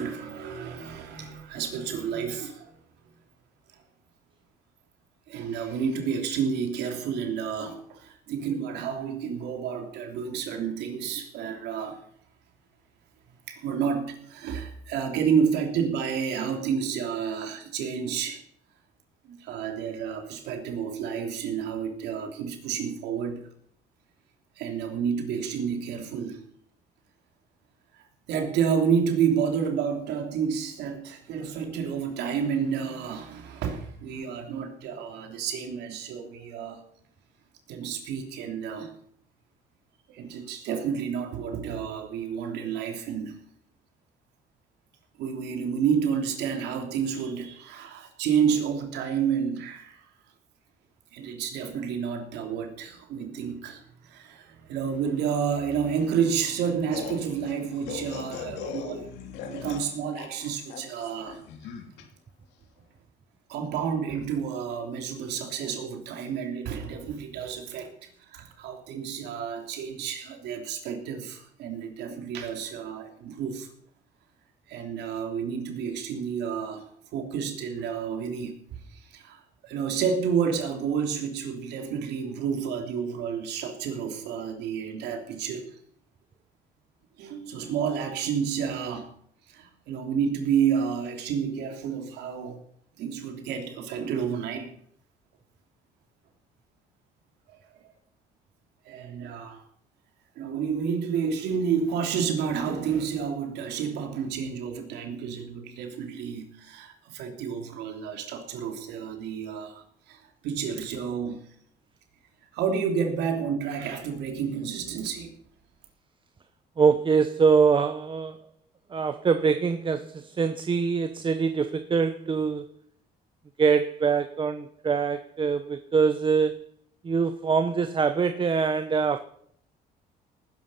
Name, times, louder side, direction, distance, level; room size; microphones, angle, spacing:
voice 1, 0.0-2.7 3.7-3.8 5.3-12.0 13.5-18.4 19.2-23.5 24.6-26.4 27.9-36.8 37.7-38.9 40.1-43.4 45.2-50.1 51.1-59.1 59.4-61.4 63.5-73.7 74.7-85.8 87.2-89.1 89.5-92.6 93.0-94.7 97.5-97.8 98.8-99.6 100.3-111.5 112.5-115.3, right 7 dB, 85° right, 3.3 m, -30 dB
Muku Hulu Tala, 56.9-62.0, left 7 dB, 90° left, 2.7 m, -39 dB
voice 2, 116.8-118.4 118.9-122.7 123.6-126.6 127.0-129.2, right 5 dB, 30° right, 0.9 m, -24 dB
19.0 x 10.5 x 5.7 m
cardioid pair, 110°, 17 cm